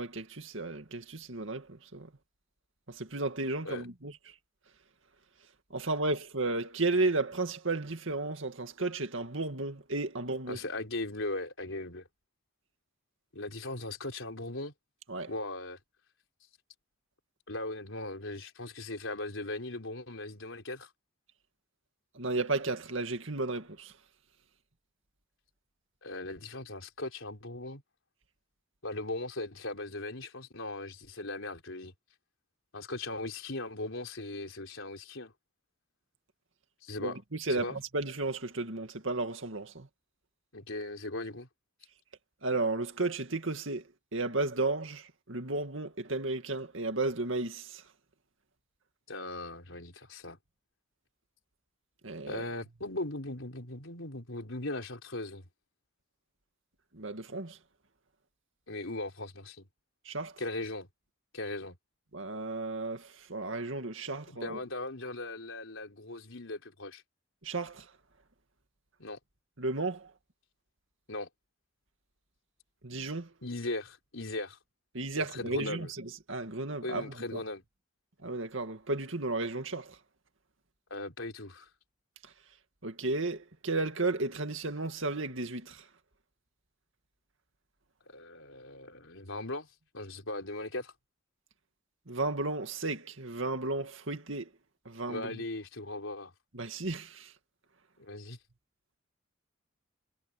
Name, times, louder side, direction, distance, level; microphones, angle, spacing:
voice 1, 0.0-2.1 2.9-4.1 5.7-10.6 15.1-15.3 22.1-23.9 37.0-37.1 37.4-39.9 42.4-43.8 44.1-47.8 52.0-52.4 56.9-57.6 60.1-60.3 62.1-64.6 67.4-67.9 69.6-70.1 72.8-73.3 74.9-77.4 78.2-80.0 82.8-85.8 92.1-94.5 94.9-95.3 96.5-97.3, right 2 dB, 70° right, 2.2 m, -33 dB
voice 2, 10.5-12.1 13.3-14.7 15.3-15.8 17.5-20.9 26.0-27.8 28.8-31.9 32.7-35.3 36.8-37.2 37.5-37.8 40.5-41.5 49.1-50.4 52.3-55.4 58.7-59.7 60.4-60.9 61.3-61.8 64.3-67.0 69.0-69.2 71.1-71.3 73.4-74.6 75.2-75.9 76.8-77.6 80.9-81.7 88.1-89.7 89.9-90.9 95.1-96.3 98.0-98.4, left 2 dB, 75° left, 4.0 m, -38 dB
head